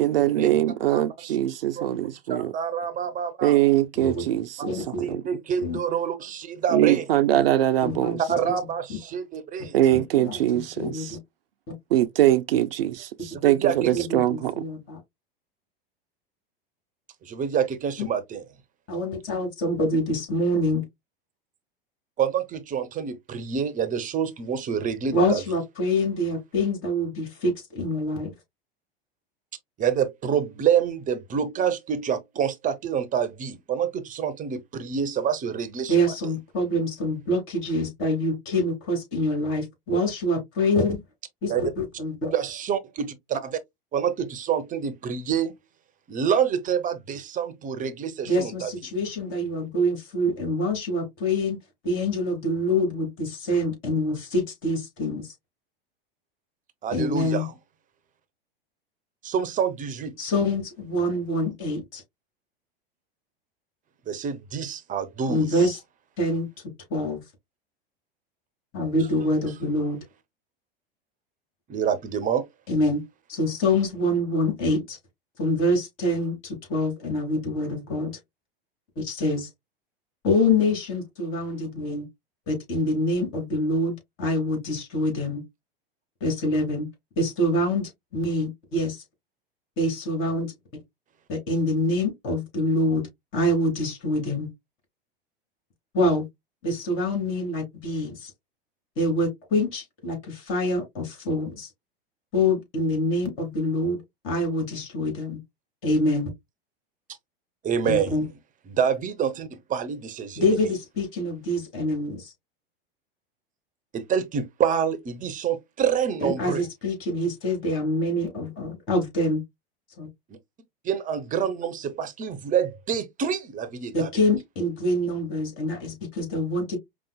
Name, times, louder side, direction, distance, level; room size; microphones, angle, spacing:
voice 1, 0.0-2.5 3.4-5.2 6.7-8.2 9.7-11.2 11.9-14.5, right 13 dB, 75° right, 0.6 m, -22 dB
voice 2, 0.9-1.4 1.8-1.9 2.3-3.6 5.0-7.1 8.2-9.8 13.4-13.9 17.2-18.4 22.2-25.4 29.8-36.0 41.5-41.7 42.3-43.6 43.9-45.5 46.1-48.7 56.8-57.5 59.2-60.3 64.1-65.7 71.7-72.5 107.6-108.2 108.7-110.6 113.9-116.6 120.8-124.1, right 8 dB, 25° right, 0.8 m, -27 dB
voice 3, 4.6-5.0 5.6-5.8 7.8-8.5 9.9-11.2 13.9-15.0 18.0-18.1 18.9-20.9 25.1-28.3 35.9-41.0 41.4-42.3 48.2-51.6 51.8-55.3 56.9-57.5 60.2-62.0 65.3-65.8 66.2-66.5 66.9-67.2 68.7-70.0 72.7-73.0 73.3-75.0 75.4-78.2 79.0-79.5 80.2-82.1 82.5-85.4 86.2-86.9 87.2-89.0 89.8-90.5 91.3-93.1 93.3-94.5 95.9-96.3 96.6-98.3 99.0-101.7 102.3-104.0 104.2-105.4 105.8-106.3 107.8-108.2 110.4-112.3 116.2-119.4 120.0-120.1 123.9-126.8, left 1 dB, 45° left, 2.9 m, -26 dB
5.3 x 2.4 x 2.2 m
hypercardioid pair, 95°, 29 cm